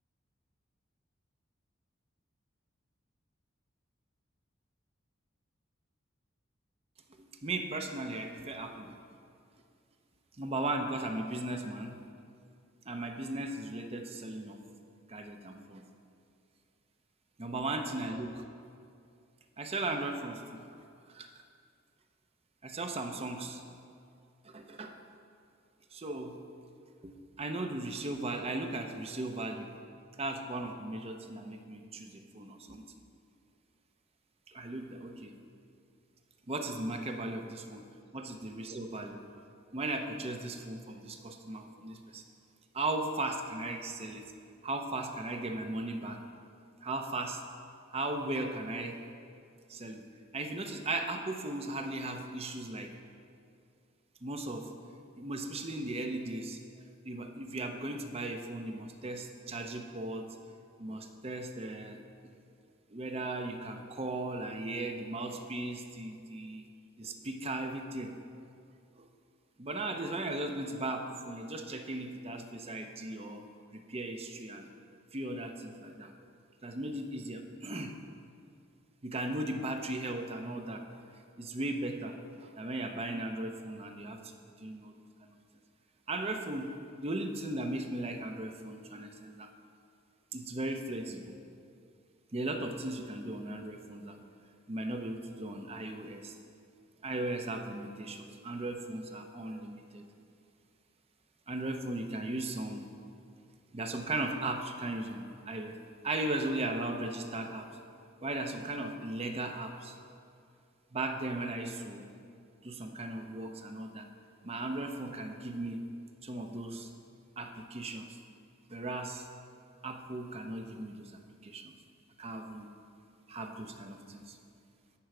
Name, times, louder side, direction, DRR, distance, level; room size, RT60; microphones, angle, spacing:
voice 1, 7.4-8.9 10.4-12.0 12.9-14.6 15.1-15.8 17.4-18.4 19.6-20.6 21.1-21.3 22.6-23.6 24.4-24.9 25.9-26.4 27.0-29.7 30.2-32.8 34.5-35.3 36.5-37.8 38.1-39.2 39.7-42.2 42.7-44.3 44.6-46.2 46.8-47.4 47.9-49.0 49.7-50.0 50.3-52.9 54.2-54.7 55.2-56.6 57.0-60.2 60.8-62.0 62.9-66.7 67.0-68.1 69.0-69.1 69.6-73.4 73.7-74.7 75.1-76.1 76.6-78.0 79.0-80.8 81.4-82.2 82.4-84.9 85.2-85.4 86.1-89.5 90.3-91.4 92.3-94.2 94.7-96.3 97.0-100.0 101.5-102.9 103.7-105.8 106.0-107.7 108.2-109.9 110.9-112.1 112.6-114.1 114.4-115.8 116.2-116.9 117.4-118.2 118.7-119.2 119.8-121.7 122.2-122.7 123.3-124.4, right 2 dB, 30° right, 5 dB, 0.7 m, -37 dB
11.5 x 4.6 x 7.6 m, 2.4 s
head